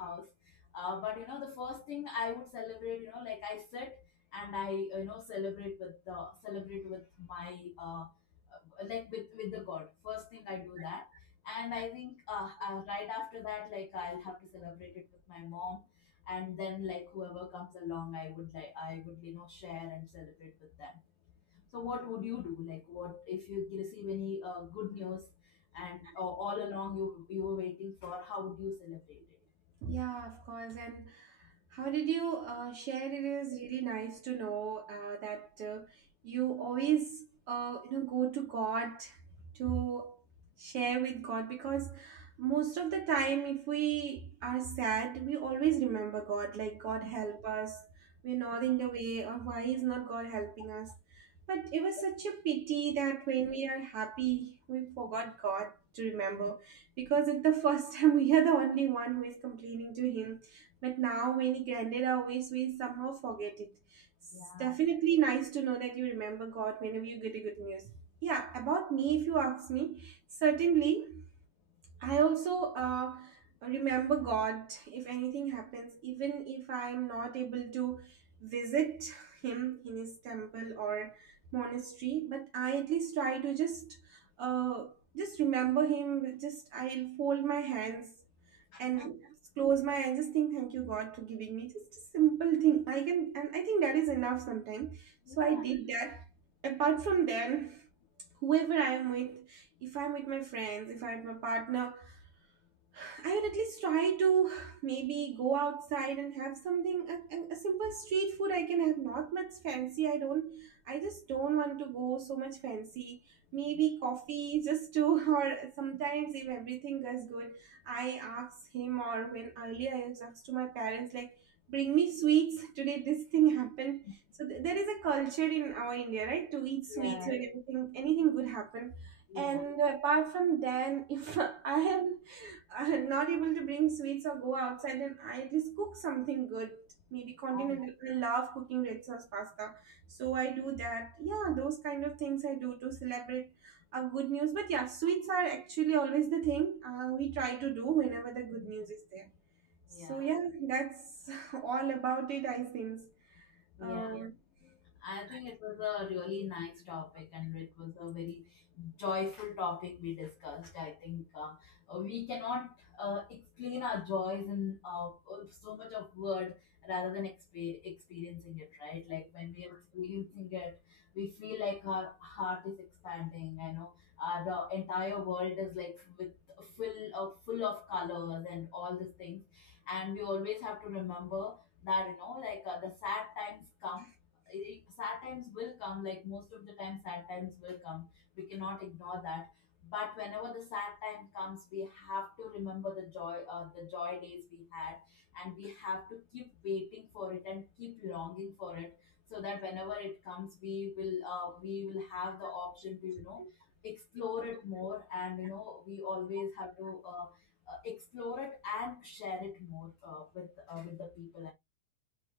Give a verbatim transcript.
house. Uh, but you know, the first thing I would celebrate, you know, like I sit and I, you know, celebrate with the celebrate with my uh, uh, like with with the God. First thing I do that, and I think uh, uh, right after that, like I'll have to celebrate it with my mom, and then like whoever comes along, I would like I would you know share and celebrate with them. So what would you do? Like what if you receive any uh, good news and uh, all along you you were waiting for? How would you celebrate it? Yeah, of course. And how did you uh, share it is really nice to know uh, that uh, you always uh, you know go to God to share with God, because most of the time if we are sad we always remember God, like God help us, we're nodding the way, or why is not God helping us. But it was such a pity that when we are happy we forgot God to remember, because at the first time we are the only one who is complaining to him, but now when he granted our wish we somehow forget it. It's Yeah. definitely nice to know that you remember God whenever you get a good news. Yeah, about me, if you ask me, certainly I also uh, remember God if anything happens, even if I'm not able to visit him in his temple or monastery, but I at least try to just uh, just remember him. with Just I'll fold my hands and close my eyes, just think thank you God to giving me just a simple thing I can, and I think that is enough sometimes. So I Yeah. did that. Apart from then, whoever I am with, if I'm with my friends, if I'm with my partner, I would at least try to maybe go outside and have something, a, a, a simple street food I can have, not much fancy. I don't, I just don't want to go so much fancy. Maybe coffee just to, or sometimes if everything goes good, I ask him, or when earlier I was asked to my parents, like, bring me sweets today, this thing happened. So th- there is a culture in our India, right, to eat sweets Yeah. when everything, anything good happen. Yeah. And apart from then, if I am I'm not able to bring sweets or go outside, then I at least cook something good. Maybe continental. I love cooking red sauce pasta, so I do that. Yeah, those kind of things I do to celebrate a good news. But yeah, sweets are actually always the thing uh, we try to do whenever the good news is there. So Yeah. yeah, that's all about it, I think. Yeah. Um, I think it was a really nice topic and it was a very joyful topic we discussed. I think uh, we cannot uh, explain our joys in uh, so much of word rather than expe- experiencing it, right? Like when we are experiencing it, we feel like our heart is expanding. I know our uh, entire world is like with full of full of colors and all these things, and we always have to remember that you know like uh, the sad times come, it- sad times will come, like most of the time sad times will come, we cannot ignore that. But whenever the sad time comes, we have to remember the joy uh, the joy days we had, and we have to keep waiting for it and keep longing for it, so that whenever it comes we will uh, we will have the option to you know explore it more, and you know we always have to uh, uh, explore it and share it more uh, with uh, with the people.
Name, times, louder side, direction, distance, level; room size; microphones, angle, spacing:
voice 1, 0.0-4.0 4.3-8.1 8.5-11.1 11.4-21.0 21.7-29.2 47.0-47.1 56.4-56.5 64.3-64.8 88.7-89.1 95.3-95.6 124.0-124.1 126.9-127.3 129.3-129.6 137.5-137.8 148.6-148.7 149.9-150.3 153.8-154.2 154.6-184.1 184.5-188.1 188.4-189.5 189.8-211.5, left 6 dB, 85° left, 1.2 m, -40 dB
voice 2, 29.8-31.3 31.7-35.9 36.2-39.2 39.6-40.2 40.6-64.0 64.6-67.9 68.2-71.2 72.0-88.1 88.8-96.2 96.6-97.8 98.4-102.2 102.9-113.2 113.5-121.3 121.7-124.0 124.4-149.3 150.0-153.1 153.4-153.5 153.8-154.3 155.3-155.4 203.4-203.5, right 8 dB, 65° right, 1.5 m, -33 dB
4.8 x 3.3 x 3.1 m
omnidirectional pair, 3.6 m